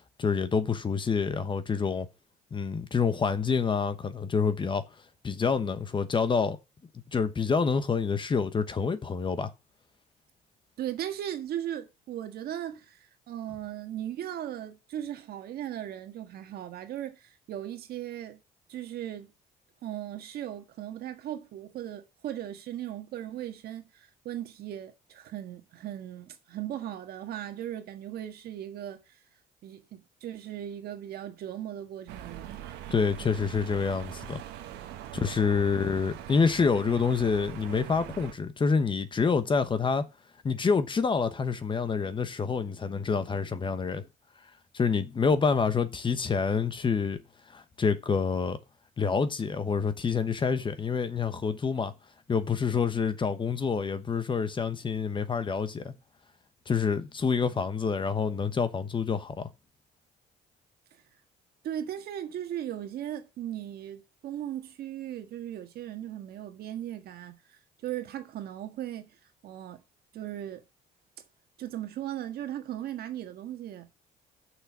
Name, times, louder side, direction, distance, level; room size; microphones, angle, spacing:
voice 1, 0.2-2.1 2.5-4.8 5.2-6.6 7.1-9.5 32.9-34.4 35.2-40.0 40.4-44.1 44.7-47.2 47.5-48.6 49.0-51.9 52.3-55.9 56.7-59.5, left 5 dB, 30° left, 1.1 m, -27 dB
voice 2, 10.8-18.4 18.7-19.3 19.8-29.0 29.6-32.6 61.6-69.1 69.4-69.8 70.1-70.6 71.6-73.9, right 11 dB, 65° right, 1.7 m, -37 dB
sound 1, 32.1-38.3, right 11 dB, 90° right, 1.4 m, -42 dB
6.4 x 6.1 x 7.4 m
cardioid pair, 110°, 17 cm